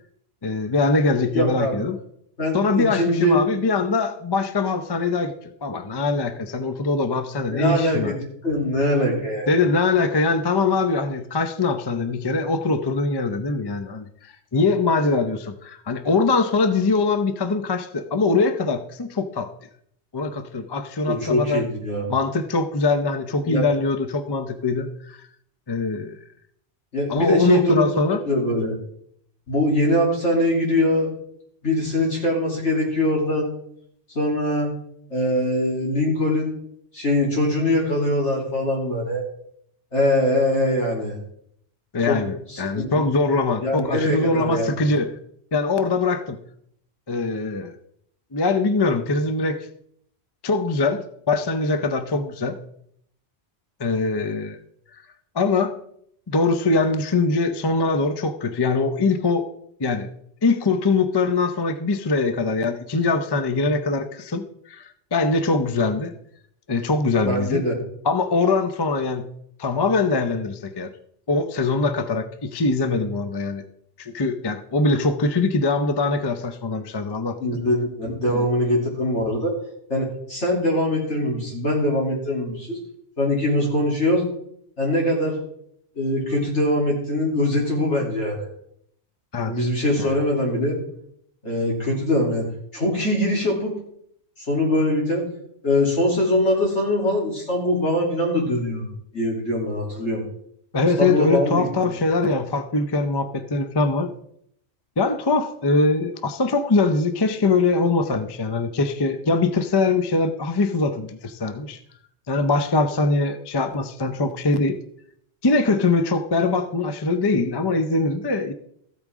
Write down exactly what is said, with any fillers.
Ee, veya ne gelecek diye Yok merak abi. ediyordum. Ben Sonra bir açmışım şimdi abi, bir anda başka bir hapishaneye daha gideceğim. Baba ne alaka, sen Orta Doğu'da bir hapishanede ne ne işin var? alaka çıktın, ne alaka yani. Dedim ne alaka yani, tamam abi hani kaçtın hapishaneden bir kere, otur oturduğun yerde değil mi yani, hani niye macera diyorsun? Hani oradan sonra diziye olan bir tadım kaçtı ama oraya kadar kısım çok tatlıydı. Ona katılıyorum. Aksiyon O çok atlamadan iyiydi ya. mantık çok güzeldi, hani çok Ya, ilerliyordu, çok mantıklıydı. Ee, ya bir ama de o şey noktadan durumu sonra oluyor böyle. Bu yeni hapishaneye giriyor. Birisini çıkarması gerekiyor oradan. Sonra eee Lincoln şeyin çocuğunu yakalıyorlar falan böyle. Eee yani. Çok yani yani sıkıcı. çok zorlama, Yani çok aşırı nereye kadar zorlama, yani? sıkıcı. Yani orada bıraktım. Ee, yani bilmiyorum, Prison Break çok güzel. Başlangıca kadar çok güzel. Ee, ama doğrusu yani düşününce sonlara doğru çok kötü. Yani o ilk o yani ilk kurtulduklarından sonraki bir süreye kadar, yani ikinci hapishaneye girene kadar kısım bence çok güzeldi. Ee, çok güzel bir Bence dizi. de. Ama oradan sonra yani tamamen değerlendirirsek eğer, o sezonu da katarak, iki izlemedim bu arada yani. Çünkü yani o bile çok kötüydü ki devamında daha ne kadar saçmalamışlardır Allah bilir. İzledim. Ben devamını getirdim bu arada. Yani sen devam ettirmemişsin. Ben devam ettirmemişiz. Şu an ikimiz konuşuyoruz. Yani ne kadar e, kötü devam ettiğinin özeti bu bence yani. Evet. Biz bir şey söylemeden bile e, kötü devam yani. Çok iyi giriş yapıp sonu böyle biten. E, son sezonlarda sanırım falan İstanbul falan filan da dönüyor diye biliyorum, ben hatırlıyorum. Evet evet, İstanbul'a öyle falan tuhaf tuhaf gidiyor. şeyler yani, farklı ülkeler muhabbetleri falan var. Yani tuhaf. Ee, aslında çok güzel dizi. Keşke böyle olmasaymış yani. Hani keşke ya bitirselermiş ya da hafif uzatıp bitirselermiş. Yani başka hapishaneye şey yapması falan çok şey değil. Yine kötü mü, çok berbat mı, aşırı değil ama izlenir de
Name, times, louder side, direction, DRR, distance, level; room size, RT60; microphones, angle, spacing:
voice 1, 0.4-2.0 2.5-5.3 5.6-8.2 9.5-14.0 14.5-19.5 20.1-21.6 22.1-25.2 25.7-26.2 27.1-28.2 41.9-45.1 45.5-46.4 47.1-47.7 48.3-49.6 50.4-52.6 53.8-54.6 55.3-55.8 56.3-59.4 59.8-60.1 60.4-66.1 66.7-67.6 68.0-69.3 69.6-70.9 71.3-73.6 74.0-77.4 78.3-78.5 89.3-89.6 90.0-90.1 100.7-104.1 105.0-111.8 112.3-114.8 115.4-118.5, left 3 dB, 30° left, 9 dB, 0.5 m, -22 dB
voice 2, 1.3-1.8 2.4-3.4 7.5-9.5 21.1-22.1 23.4-23.6 26.9-27.8 28.2-28.8 29.5-31.1 31.6-33.5 34.1-34.7 35.1-36.6 36.9-39.2 39.9-41.2 42.1-42.2 42.5-43.0 43.6-44.8 67.2-67.7 77.4-79.5 79.9-82.8 83.2-84.2 84.8-85.4 85.9-88.5 89.4-90.7 91.4-92.5 92.7-93.7 94.4-95.2 95.6-98.9 99.1-100.2 101.0-101.7, left 1 dB, 75° left, -3 dB, 3.5 m, -22 dB
14.5 x 8.7 x 3.6 m, 0.71 s
omnidirectional pair, 1.2 m